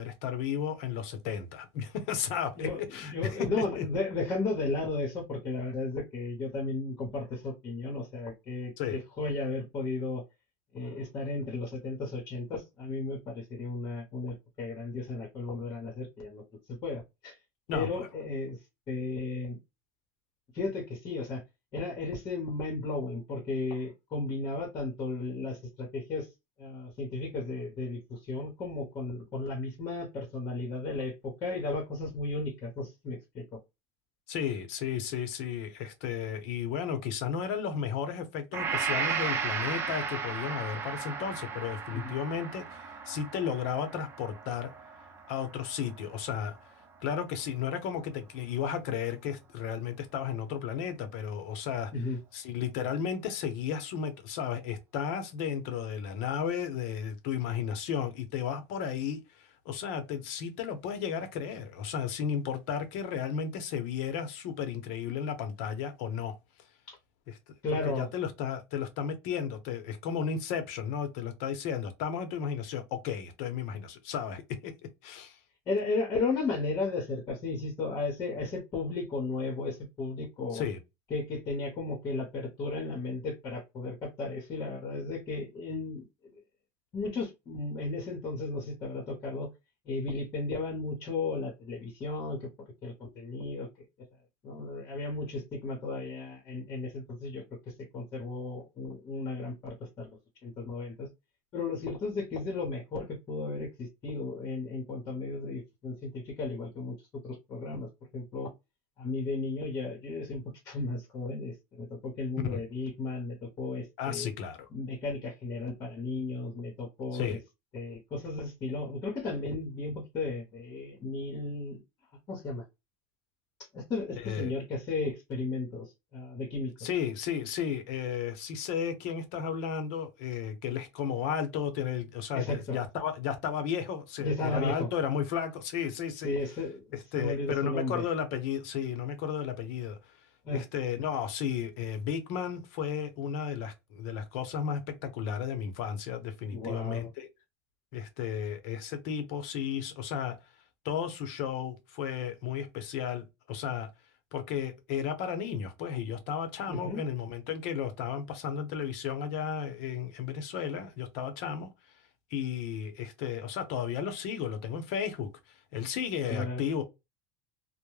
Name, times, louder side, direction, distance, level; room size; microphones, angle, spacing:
voice 1, 0.0-3.9 8.8-9.0 17.7-17.9 34.3-44.7 45.3-46.6 47.0-51.9 52.3-66.3 67.3-67.4 67.7-74.7 75.0-75.4 80.5-80.8 112.5-112.6 114.0-114.7 117.1-117.4 124.2-124.5 126.8-136.3 137.1-140.0 140.5-147.3 147.9-150.4 150.8-153.9 154.3-161.7 162.3-166.8, left 8 dB, 70° left, 0.7 m, -34 dB
voice 2, 2.6-10.2 10.7-16.4 16.7-17.4 17.7-18.6 18.9-19.6 20.5-21.4 21.7-26.3 26.6-33.6 41.9-42.1 51.9-52.2 66.9-67.0 67.6-68.1 75.7-80.6 81.1-86.1 86.9-89.5 89.8-92.5 92.8-93.7 94.4-97.4 97.9-101.1 101.5-108.5 109.0-114.3 114.7-117.4 117.7-121.8 122.3-122.6 123.7-126.7 132.3-132.8 134.2-134.9 136.2-136.9 137.2-138.1 140.4-140.6 146.5-147.1 156.7-157.0 166.3-166.6, left 3 dB, 40° left, 0.9 m, -34 dB
Gong, 38.5-46.6, right 5 dB, 30° right, 0.6 m, -35 dB
2.2 x 2.1 x 3.0 m
supercardioid pair, 135°, 8 cm